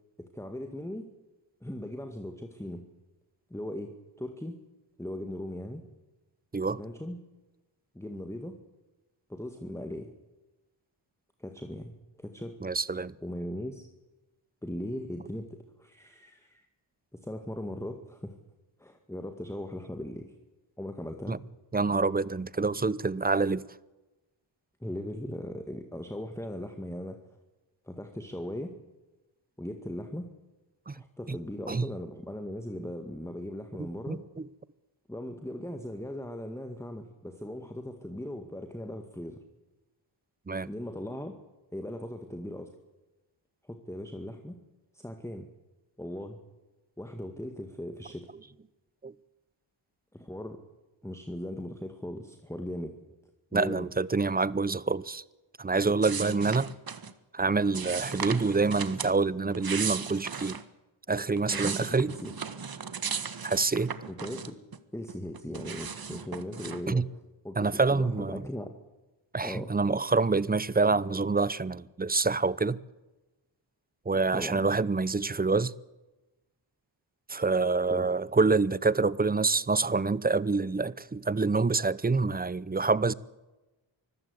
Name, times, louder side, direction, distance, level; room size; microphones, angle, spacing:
voice 1, 0.2-1.1 1.6-2.8 3.5-4.6 5.0-5.8 6.8-7.2 7.9-8.6 9.3-10.1 11.4-11.9 12.2-12.6 13.2-13.9 14.6-16.7 17.1-18.4 18.8-20.3 20.8-21.4 24.8-27.2 27.9-28.7 29.6-30.3 30.9-34.2 35.1-39.4 40.7-41.3 41.7-42.7 43.7-44.6 44.9-45.5 46.0-46.4 47.0-48.3 50.1-50.6 51.0-52.9 53.5-53.9 56.3-56.5 61.5-62.3 64.1-64.5 64.9-67.1 67.4-68.7 69.4-69.7 74.3-74.6 77.9-78.1, left 1 dB, 5° left, 1.9 m, -38 dB
voice 2, 12.6-13.1 21.3-21.4 21.7-23.6 30.9-31.0 31.3-31.4 31.7-31.9 33.8-34.2 40.5-40.7 49.0-49.1 53.5-55.2 55.6-56.7 57.3-60.6 61.1-62.1 63.4-63.9 66.9-67.1 67.6-68.4 69.3-72.8 74.1-75.7 77.3-83.1, right 4 dB, 20° right, 0.7 m, -26 dB
sound 1, 56.0-57.1 57.7-59.1 59.5-60.6 61.2-64.8 65.1-66.8, right 6 dB, 45° right, 1.5 m, -36 dB
24.5 x 15.0 x 8.2 m
cardioid pair, 80°, 47 cm